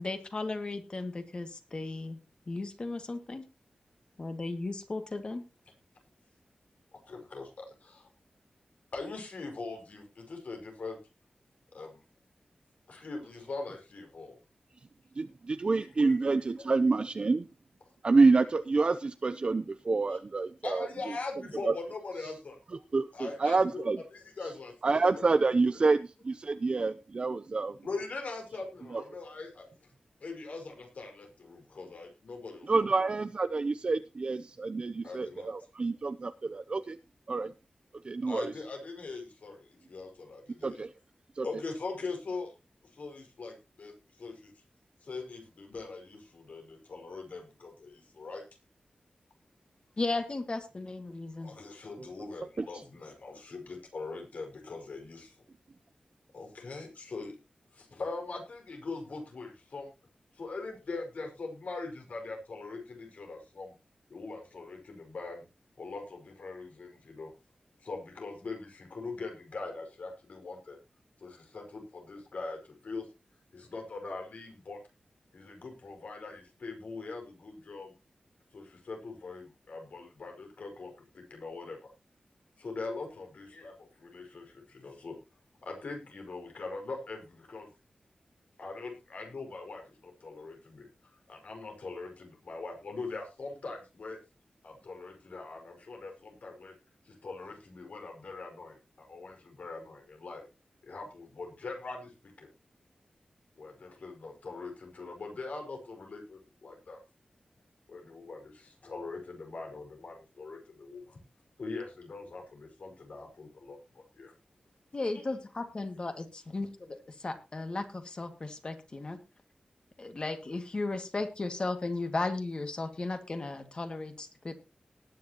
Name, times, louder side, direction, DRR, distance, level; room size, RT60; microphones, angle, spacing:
voice 1, 0.0-2.2 2.5-3.4 4.2-5.4 50.0-51.5 114.9-119.2 120.0-124.5, left 3 dB, 40° left, 7 dB, 2.1 m, -35 dB
voice 2, 6.9-8.1 8.9-11.0 11.7-12.0 12.9-14.4 16.0-16.2 16.6-16.7 20.1-20.2 20.6-22.6 23.1-23.8 24.1-25.3 27.8-29.9 30.2-32.7 35.0-35.5 38.3-40.8 41.4-42.5 42.9-44.5 45.0-48.4 51.4-55.4 56.3-57.4 57.7-59.9 60.3-63.8 64.1-65.5 65.8-67.3 67.8-70.8 71.2-73.1 73.5-74.8 75.3-77.9 78.5-81.9 82.6-85.2 85.6-87.7 88.6-90.9 91.3-94.2 94.6-96.7 97.1-100.4 100.8-102.5 103.6-107.0 107.9-111.2 111.6-114.3 115.1-115.2, left 3 dB, 70° left, 3 dB, 5.2 m, -42 dB
voice 3, 15.2-17.5 18.0-20.9 21.6-21.7 22.9-24.0 24.8-27.8 28.9-29.0 32.7-37.0 37.3-37.5 38.0-38.5 40.6-40.9 41.4-41.5 52.6-52.7, right 3 dB, 45° right, 11 dB, 0.6 m, -27 dB
19.0 x 9.9 x 2.9 m, 0.28 s
wide cardioid pair, 120°, 3 cm